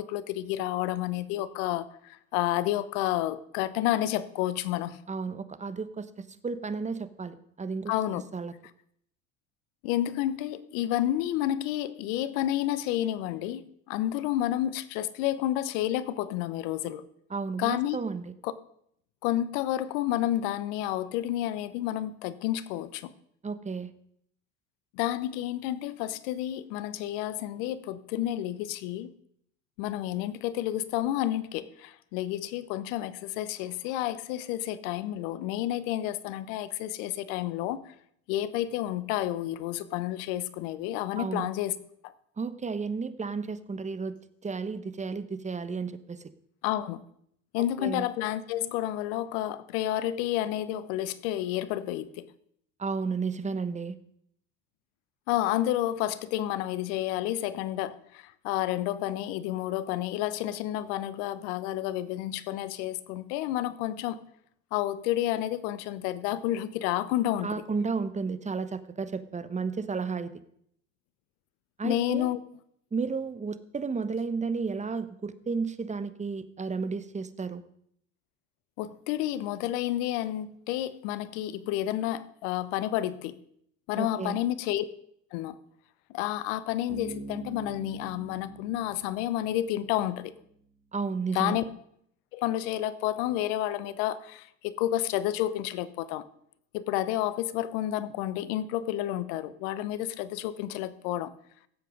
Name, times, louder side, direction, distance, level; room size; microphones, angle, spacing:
voice 1, 0.0-5.0 7.9-8.2 9.8-17.0 17.6-18.0 18.4-18.5 19.2-23.1 25.0-29.1 29.8-37.9 38.3-41.7 46.6-47.0 47.5-52.3 55.3-64.3 64.7-67.5 71.8-72.4 78.8-83.4 83.9-84.8 85.3-85.6 86.1-90.3 91.3-91.6 92.3-96.2 96.7-101.3, left 13 dB, 70° left, 0.9 m, -30 dB
voice 2, 5.1-7.9 8.3-8.5 17.3-18.3 23.4-23.9 41.2-41.5 42.4-44.1 44.4-46.2 47.6-48.1 52.8-54.0 67.4-70.3 71.8-72.3 72.9-77.6 83.9-84.4 90.9-91.6, right 4 dB, 20° right, 1.0 m, -33 dB
Bass guitar, 86.9-90.4, right 3 dB, 45° right, 2.8 m, -44 dB
16.5 x 7.5 x 5.2 m
hypercardioid pair, 70°, 38 cm